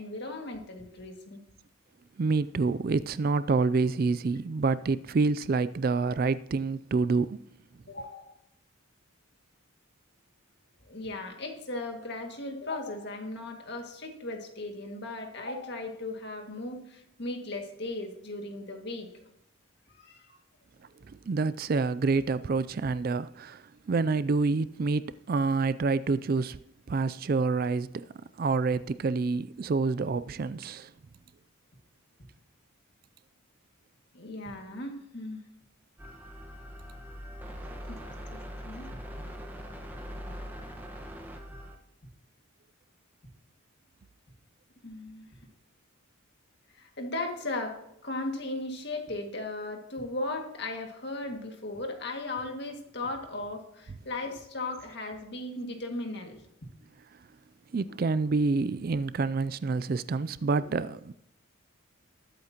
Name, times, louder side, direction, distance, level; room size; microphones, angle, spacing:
voice 1, 0.0-1.4 7.9-8.4 10.8-19.1 20.0-20.4 34.1-35.4 37.9-39.1 39.7-39.9 40.3-40.5 44.8-45.3 46.7-56.4, left 2 dB, 50° left, 2.1 m, -37 dB
voice 2, 2.2-7.4 21.0-26.6 26.9-28.0 28.4-30.9 37.8-38.0 57.7-61.1, right 4 dB, 45° right, 0.3 m, -27 dB
sound 1, 36.0-41.8, equal, 10° right, 1.3 m, -42 dB
21.0 x 8.5 x 2.9 m
head